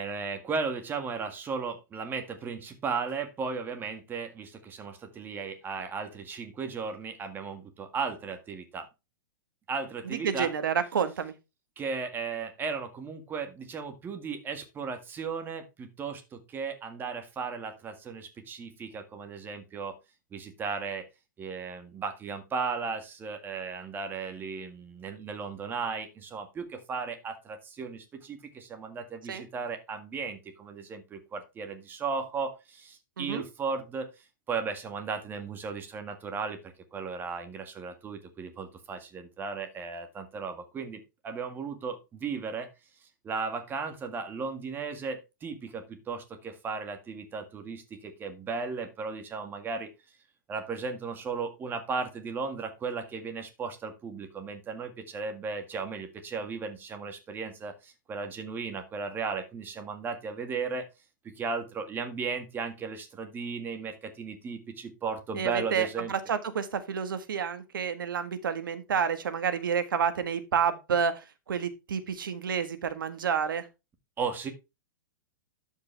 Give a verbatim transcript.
Ehm, quello diciamo era solo la meta principale, poi ovviamente, visto che siamo stati lì ai a altri cinque giorni, abbiamo avuto altre attività. Altre Di che attività genere? Raccontami. che, ehm, erano comunque, diciamo, più di esplorazione piuttosto che andare a fare l'attrazione specifica, come ad esempio visitare, ehm, Buckingham Palace, ehm, andare lì, mhmm, nel nel London Eye, insomma più che fare attrazioni specifiche siamo andati a Sì. visitare ambienti, come ad esempio il quartiere di Soho, Mh-mh. Ilford, poi vabbè siamo andati nel museo di storia naturali perché quello era a ingresso gratuito, quindi molto facile entrare e tanta roba. Quindi abbiamo voluto vivere la vacanza da londinese tipica, piuttosto che fare le attività turistiche che belle, però diciamo magari rappresentano solo una parte di Londra, quella che viene esposta al pubblico, mentre a noi piacerebbe cioè o meglio piaceva vivere diciamo l'esperienza quella genuina, quella reale, quindi siamo andati a vedere più che altro gli ambienti, anche le stradine, i mercatini tipici, E Portobello ad avete esempio. abbracciato questa filosofia anche nell'ambito alimentare, cioè magari vi recavate nei pub, quelli tipici inglesi per mangiare? Oh sì.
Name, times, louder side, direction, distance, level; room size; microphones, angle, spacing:
voice 1, 0.0-8.9 9.7-10.5 11.8-20.0 20.3-21.1 21.4-42.7 43.2-49.9 50.5-60.9 61.4-66.1 74.2-74.5, right 5 dB, 20° right, 1.8 m, -36 dB
voice 2, 10.2-11.3 29.3-29.4 33.2-33.4 65.3-73.6, right 7 dB, 85° right, 1.6 m, -29 dB
12.0 x 5.5 x 3.4 m
hypercardioid pair, 140°, 11 cm